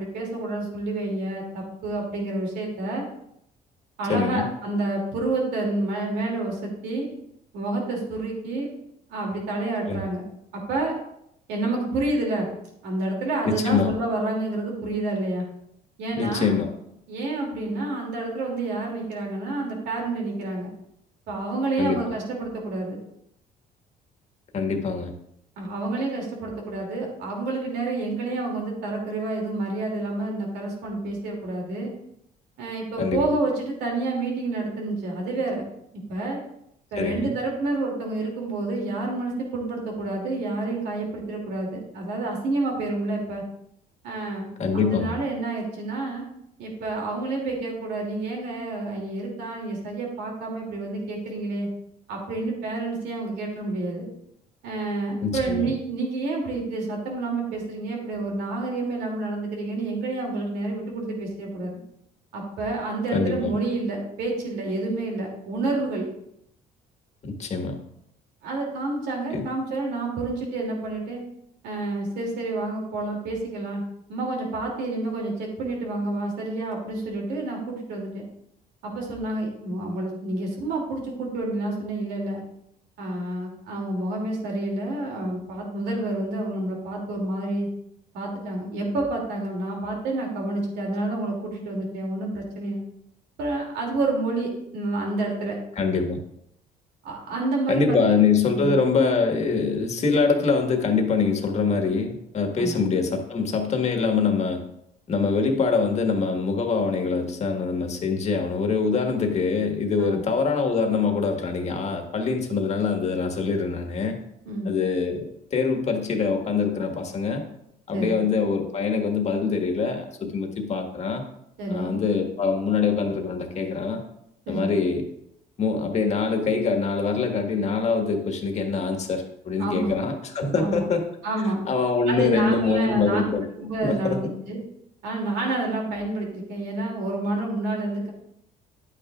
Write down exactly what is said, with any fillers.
பேசக்கூடாது சொல்லி வைங்க, தப்பு அப்படிங்கிற விஷயத்த அழகா சரிங்க. அந்த புருவத்த மே மேல ஒசத்தி, முகத்த சுருக்கி அப்படி சரி. தலையாட்டுறாங்க. அப்ப எ நமக்கு புரியுதுல்ல. அந்த இடத்துல அதுதான் நிச்சயமா, சொல்ல வர்றாங்கங்கிறது புரியுதா இல்லையா? ஏன்னா, நிச்சயமா. ஏன் அப்படின்னா, அந்த இடத்துல வந்து யார் நிக்கிறாங்கன்னா, அந்த பேரண்ட் நிக்கிறாங்க. இப்ப அவங்களையும் அவங்க கண்டிப்பா. கஷ்டப்படுத்தக்கூடாது. கண்டிப்பாங்க. அ அவங்களையும் கஷ்டப்படுத்தக்கூடாது. அவங்களுக்கு நேரம் எங்களையும் அவங்க வந்து தரக்குறைவா எதுவும் மரியாதை இல்லாம இந்த கரஸ்பாண்ட் பேசிறக்கூடாது. அ இப்ப போக கண்டிப்பா. வச்சுட்டு தனியா மீட்டிங் நடத்துனுச்சு. அது வேற. இப்ப இப்ப ரெண்டு சரிங்க. தரப்பினர் ஒருத்தவங்க இருக்கும்போது, யார் மனசையும் புண்படுத்தக்கூடாது. யாரையும் காயப்படுத்திறக்கூடாது. அதாவது அசிங்கமா போயிரும்ல இப்ப. அ கண்டிப்பா. அதனால என்ன ஆயிடுச்சுன்னா, இப்ப அவங்களே போய் கேட்கக்கூடாது. "நீங்க ஏங்க இருக்கா? நீங்க சரியா பார்க்காம இப்படி வந்து கேட்குறீங்களே!" அப்படின்னு பேரண்ட்ஸையும் அவங்க கேட்டுற முடியாது. அ அப்புறம் நிச்சயமா. நீ நீங்க ஏன் இப்படி இது சத்தம் இல்லாம பேசுறீங்க? இப்படி ஒரு நாகரீகமே இல்லாம நடந்துக்கிறீங்கன்னு எங்களையும் அவங்களுக்கு நேரம் விட்டு குடுத்து பேசிறக்கூடாது. அப்ப அந்த இடத்துல கண்டிப்பா. மொழி இல்ல, பேச்சு இல்ல, எதுவுமே இல்ல. உணர்வுகள். நிச்சயமா. அத காமிச்சாங்க. இ காமிச்சோனே நான் புரிஞ்சுட்டு என்ன பண்ணிட்டேன், "அ சரி, சரி வாங்க போலாம், பேசிக்கலாம். அம்மா கொஞ்சம் பார்த்து இனிமே கொஞ்சம் செக் பண்ணிட்டு வாங்கம்மா, சரியா?" அப்படின்னு சொல்லிட்டு நான் கூட்டிட்டு வந்துட்டேன். அப்ப சொன்னாங்க, "ம அவள நீங்க சும்மா புடிச்சு கூட்டு வந்து" நான் சொன்னேன், "இல்ல, இல்ல. ஆ அவங்க முகமே சரியில்ல. அ பாத் முதல்வர் வந்து அவங்க நம்மள பார்த்து ஒரு மாரி பார்த்துட்டாங்க." "எப்ப பார்த்தாங்க?" "நான் பார்த்தேன், நான் கவனிச்சுட்டேன். அதனால தான் உங்கள கூட்டிட்டு வந்துட்டேன். ஒண்ணும் பிரச்சனை இல்ல." அப்புறம் அது ஒரு மொழி. ம் அந்த இடத்துல. கண்டிப்பா. அ அந்த மாரி கண்டிப்பா. பாத்து நீங்க சொல்றது ரொம்ப எ சில இடத்துல வந்து கண்டிப்பா நீங்க சொல்ற மாரி அ பேச ஆமா. முடியாது. சத்தம் சப்தமே இல்லாம நம்ம நம்ம வெளிப்பாட வந்து நம்ம முகபாவனைகள வச்சு தான் நம்ம செஞ்சே ஆகணும். ஒரு உதாரணத்துக்கு இது ஆ. ஒரு தவறான உதாரணமா கூட இருக்கலாம். நீங்க ஆ பள்ளின்னு சொன்னதுனால அத நான் சொல்லிர்றேன் நானு. ம். அது தேர்வு பரீட்சையில உட்கார்ந்திருக்கிற பசங்க, அப்படியே சரி, வந்து ஒரு பையனுக்கு வந்து பதில் தெரியல. சுத்தி முத்தி பார்க்குறான். அ சரி, வந்து அ முன்னாடி உட்கார்ந்திருக்கிறவன்ட்ட கேட்குறான். இந்த சரி. மாரி மு அப்படியே நாலு கை கா நாலு விரல காட்டி நாலாவது கொஸ்டினுக்கு என்ன ஆன்ஸர்? அப்படின்னு ஆமா, கேட்கறான். ஆமா, ஆமா. அவன் அது ஒன்று, இரண்டு, நாங்கலாம் 3ன்னு பதில் நாங்க சொல்றான். படிக்கும்போது அது நடந்துச்சு. ஆனா நானும் அதெல்லாம் பயன்படுத்தியிருக்கேன். ஏன்னா, ஒரு மாதம் முன்னால இருந்து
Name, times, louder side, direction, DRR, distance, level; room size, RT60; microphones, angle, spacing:
voice 1, 0.0-3.0 4.0-7.1 7.5-8.7 9.1-10.2 10.5-11.0 11.5-12.5 12.8-15.4 16.0-16.5 17.1-20.7 21.3-23.0 25.6-31.9 32.6-35.6 36.1-36.4 36.9-43.4 44.0-46.2 46.6-51.7 52.1-54.1 54.6-61.7 62.3-66.1 68.4-71.2 71.6-73.8 74.1-78.3 78.8-82.4 83.0-87.7 88.1-92.9 93.4-95.6 97.0-98.2 98.5-98.7 102.6-102.8 110.0-110.2 114.4-114.7 117.9-118.2 121.6-121.9 124.5-124.8 129.6-129.9 130.6-130.9 131.2-131.6 132.1-133.3 133.6-134.6 135.0-138.1, right 2 dB, 85° right, -1 dB, 2.7 m, -29 dB
voice 2, 4.1-4.5 9.9-10.0 13.4-13.9 16.2-16.7 21.8-22.1 24.5-25.1 33.0-33.3 37.0-37.3 44.6-45.1 55.2-55.7 63.1-63.5 67.2-67.8 69.3-69.5 95.7-96.2 97.7-104.6 105.1-114.2 114.6-115.2 115.5-117.4 117.9-121.3 121.7-124.0 124.5-125.1 125.6-131.1 131.7-133.5 133.8-134.3, left 5 dB, 40° left, 3 dB, 1.6 m, -24 dB
10.5 x 9.0 x 2.4 m, 0.76 s
cardioid pair, 110°, 17 cm